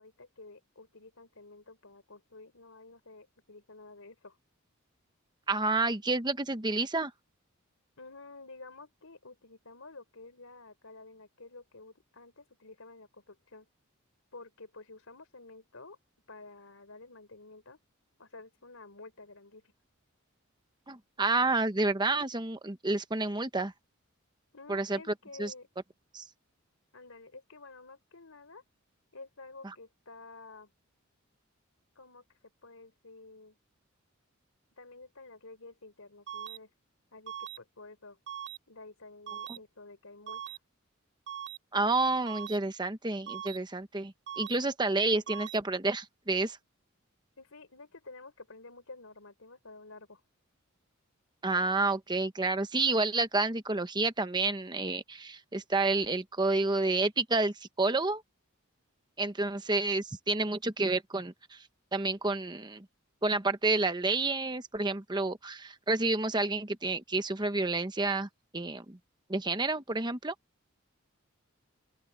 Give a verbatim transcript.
Ahorita que utilizan cemento para construir, no, ahí no se utiliza nada de eso. Ah, ¿y qué es lo que se utiliza? Uh-huh, digamos que utilizamos lo que es la cal arena, que es lo que antes utilizaban en la construcción, porque pues si usamos cemento para darles mantenimiento, o sea, es una multa grandísima. Ah, de verdad, son, les ponen multa por Mm, hacer es procesos que, incorrectos. ándale, es que bueno, más que nada es algo Ah, que está, como que se puede decir, también están las leyes internacionales, así que pues por eso de ahí sale eso de que hay multa. oh, interesante, interesante. Incluso hasta leyes tienes que aprender de eso. Sí, sí, de hecho tenemos que aprender muchas normativas a lo largo. Ah, ok, claro. Sí, igual acá en psicología también eh, está el, el código de ética del psicólogo. Entonces, tiene mucho que ver con también con, con la parte de las leyes. Por ejemplo, recibimos a alguien que tiene, que sufre violencia eh, de género, por ejemplo.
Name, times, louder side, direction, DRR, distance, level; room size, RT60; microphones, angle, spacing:
voice 1, 0.0-4.4 8.0-13.7 14.3-16.0 16.3-17.8 18.2-19.6 24.5-25.7 26.9-28.6 29.1-30.7 32.0-32.3 32.6-33.6 34.8-36.7 37.1-38.2 38.7-40.6 47.4-50.2, left 3 dB, 75° left, 3.9 m, -51 dB
voice 2, 5.5-7.1 20.9-23.7 24.7-25.0 25.4-25.5 26.1-26.2 41.7-46.6 51.4-58.2 59.2-61.6 61.9-62.8 63.2-68.3 68.5-69.0 69.3-70.3, right 3 dB, 20° right, 1.1 m, -29 dB
sound 1, 36.3-36.6 37.3-37.6 38.3-38.6 39.3-39.6 40.3-40.6 41.3-41.6 42.3-42.6 43.3-43.6 44.3-44.6 45.3-45.6, right 10 dB, 55° right, 2.4 m, -40 dB
open air
head